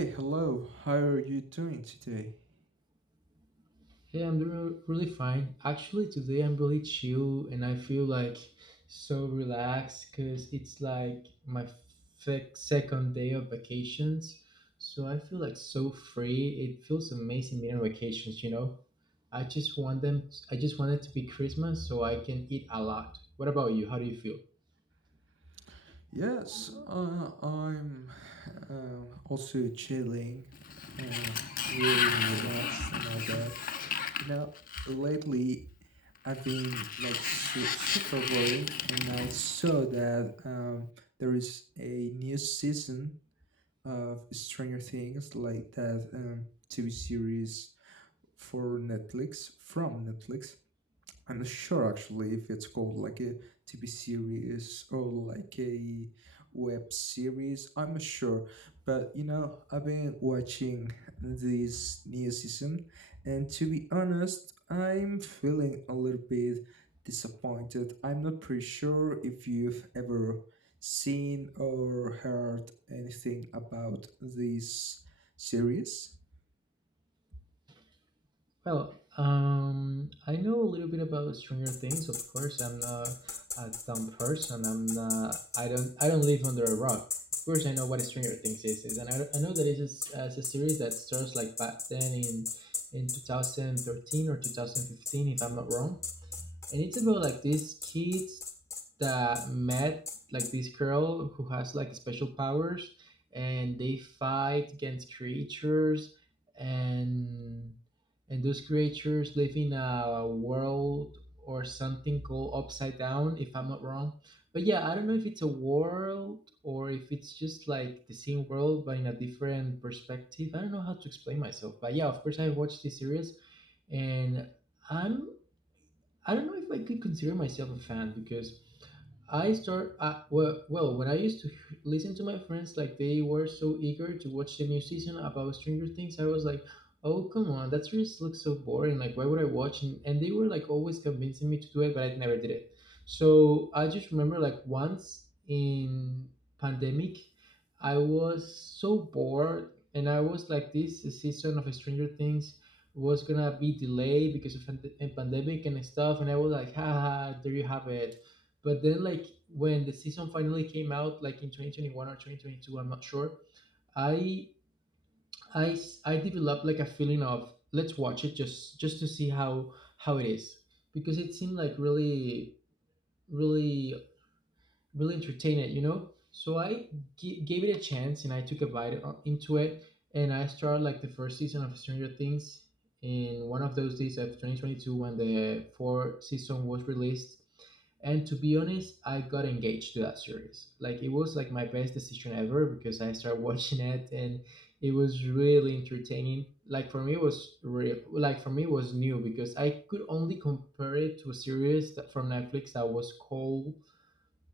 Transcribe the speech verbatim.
Hey, hello, how are you doing today? Hey, I'm doing really fine. Actually, today I'm really chill and I feel like so relaxed because it's like my f- second day of vacations. So I feel like so free. It feels amazing being on vacations, you know? I just want them, I just want it to be Christmas so I can eat a lot. What about you? How do you feel? Yes, uh, I'm uh, also chilling and really relaxed and all that. You know, lately I've been like su- super boring, and I saw that um, there is a new season of Stranger Things, like that um, T V series for Netflix from Netflix. I'm not sure actually if it's called like a T V series or like a web series. I'm not sure, but you know, I've been watching this new season, and to be honest, I'm feeling a little bit disappointed. I'm not pretty sure if you've ever seen or heard anything about this series. Well, um, I know a little bit about Stranger Things. Of course, I'm not a dumb person. I'm not. I don't. I don't live under a rock. Of course, I know what Stranger Things is, is and I, I know that it is as a series that starts like back then in in two thousand thirteen or two thousand fifteen, if I'm not wrong. And it's about like these kids that met like this girl who has like special powers, and they fight against creatures and and those creatures live in a world or something called upside down, if I'm not wrong. But yeah, I don't know if it's a world or if it's just like the same world but in a different perspective. I don't know how to explain myself, but yeah, of course I watched this series, and i'm I don't know if I could consider myself a fan because I start uh, well, well when I used to listen to my friends, like they were so eager to watch the new season about Stranger Things. I was like, oh come on, that series looks so boring. Like why would I watch? And, and they were like always convincing me to do it, but I never did it. So I just remember like once in pandemic, I was so bored, and I was like, this season of Stranger Things was gonna be delayed because of pand- a pandemic and stuff, and I was like, haha, there you have it. But then, like when the season finally came out, like in twenty twenty-one or twenty twenty-two, I'm not sure. I I s- I developed like a feeling of let's watch it just just to see how how it is, because it seemed like really really really entertaining, you know. So I g- gave it a chance and I took a bite o- into it, and I started like the first season of Stranger Things in one of those days of twenty twenty-two when the fourth season was released. And to be honest, I got engaged to that series. Like it was like my best decision ever because I started watching it and it was really entertaining. Like for me, it was real. Like for me, it was new because I could only compare it to a series that from Netflix that was called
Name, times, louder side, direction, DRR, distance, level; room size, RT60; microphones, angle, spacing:
voice 1, 0.0-2.3 25.7-25.8 26.1-30.5 31.0-31.4 31.7-33.5 33.9-34.5 34.9-35.6 36.2-40.9 41.2-43.1 43.8-46.4 46.7-48.0 48.4-50.5 51.3-53.3 53.7-64.4 64.7-66.6 67.1-70.4 70.8-72.6 72.9-75.0 75.4-76.1, right 2 dB, 70° right, 6 dB, 1.9 m, -34 dB
voice 2, 4.1-11.7 12.2-18.8 19.3-23.1 23.4-24.4 26.5-26.8 78.6-87.1 87.5-96.3 96.7-98.4 99.0-100.0 100.3-106.1 106.5-107.7 108.3-111.1 111.4-124.5 124.8-125.3 126.2-145.2 145.5-146.3 146.6-163.6 163.9-164.5 165.3-170.6 170.9-172.5 173.3-174.0 174.9-182.6 183.0-187.3 187.6-203.7, right 1 dB, 25° right, 7 dB, 0.9 m, -32 dB
Sliding door, 30.5-35.1 36.3-40.0, left 7 dB, 50° left, 1.2 m, -34 dB
sound 1, 81.7-89.7 90.0-90.1 90.4-100.5, left 4 dB, 15° left, 1.8 m, -36 dB
15.5 x 15.0 x 2.7 m, 0.34 s
head